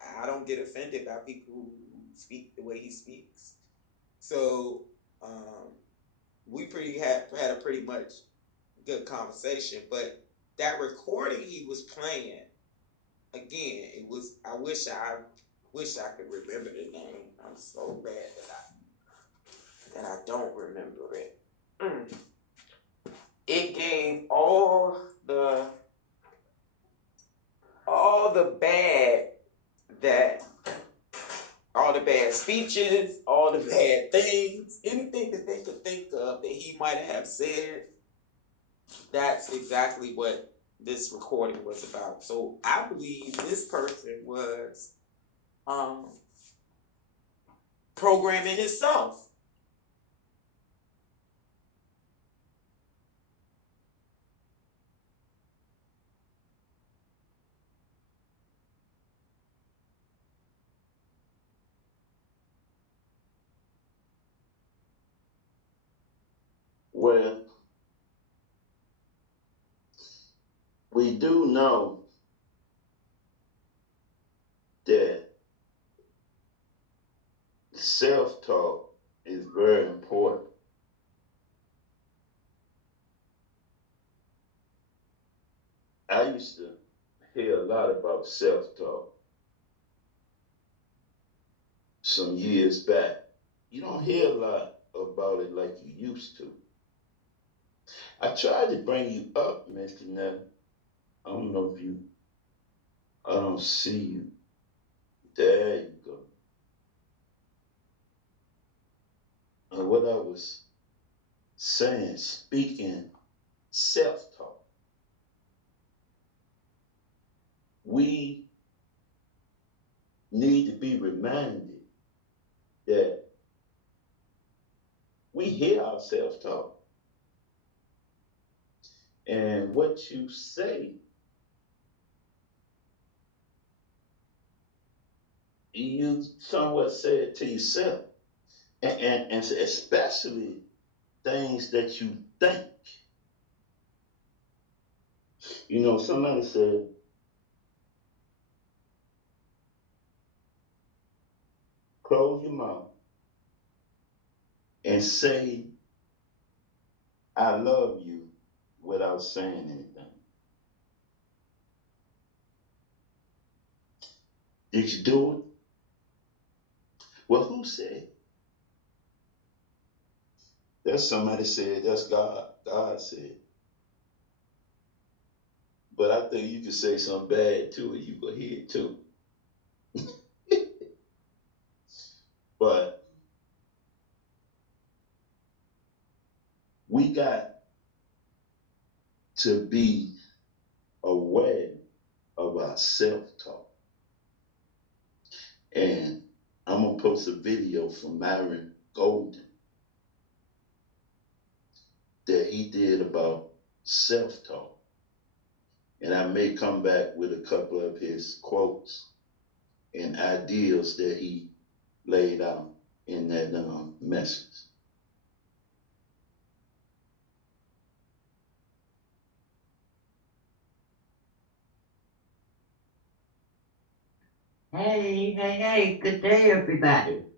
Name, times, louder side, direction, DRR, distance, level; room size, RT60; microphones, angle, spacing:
voice 1, 0.0-2.0 2.3-3.2 4.2-4.8 5.2-5.7 6.5-8.2 8.9-10.1 10.6-12.4 13.3-15.2 15.7-18.6 19.5-21.3 21.8-22.2 23.1-25.7 27.8-29.2 29.9-30.9 31.1-37.8 38.9-40.4 40.8-44.7 45.7-46.1 48.0-49.1, left 7 dB, 85° left, 3 dB, 1.2 m, -29 dB
voice 2, 66.9-67.4 70.0-70.2 70.9-71.9 74.9-75.2 77.7-78.7 79.3-80.4 86.1-86.7 87.3-89.0 92.0-93.1 93.7-94.6 94.9-96.5 97.9-100.4 101.2-102.0 103.2-104.2 105.4-106.2 109.7-110.5 111.6-113.0 113.7-114.1 114.4-114.5 117.8-118.3 120.3-121.8 122.9-123.1 125.3-126.6 129.3-130.9 135.7-138.0 138.8-140.5 141.2-142.1 142.4-143.0 145.4-146.9 152.1-152.9 154.8-155.7 157.4-158.2 158.8-160.1 164.7-165.3 167.3-168.0 170.8-173.3 176.0-178.9 180.5-180.6 181.9-182.1 182.6-182.9 186.9-187.4 189.4-190.1 191.0-191.8 192.4-193.6 195.3-196.2 196.7-198.6 198.9-199.4 202.3-203.4 203.8-204.7 206.0-209.0 209.9-211.4 212.0-212.6 213.1-214.6, left 4 dB, 65° left, 0 dB, 1.1 m, -27 dB
voice 3, 224.7-227.2, equal, 50° left, -1 dB, 0.9 m, -23 dB
3.7 x 2.3 x 3.2 m, 0.37 s
omnidirectional pair, 1.8 m